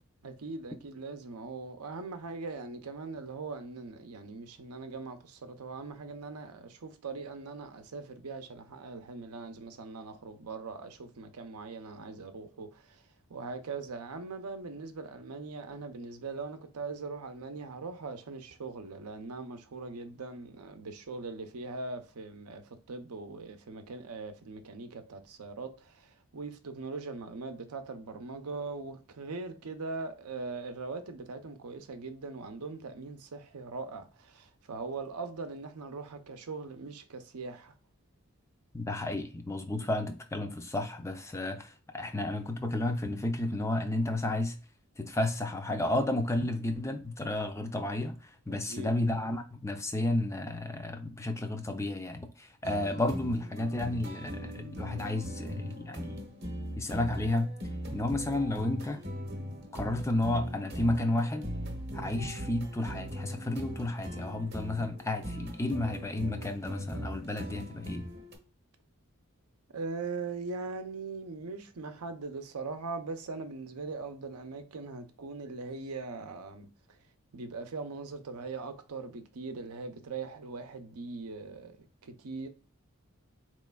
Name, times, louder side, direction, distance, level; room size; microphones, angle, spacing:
voice 1, 0.2-13.0 13.3-37.7 48.5-48.9 69.7-76.7 77.3-81.8 82.0-82.5, right 3 dB, 85° right, 0.6 m, -41 dB
voice 2, 38.7-44.6 45.0-56.2 56.8-57.6 57.9-59.0 59.7-61.5 61.9-68.0, left 2 dB, 10° left, 0.3 m, -32 dB
sound 1, 52.6-68.4, equal, 45° right, 0.8 m, -40 dB
4.1 x 3.1 x 2.2 m
head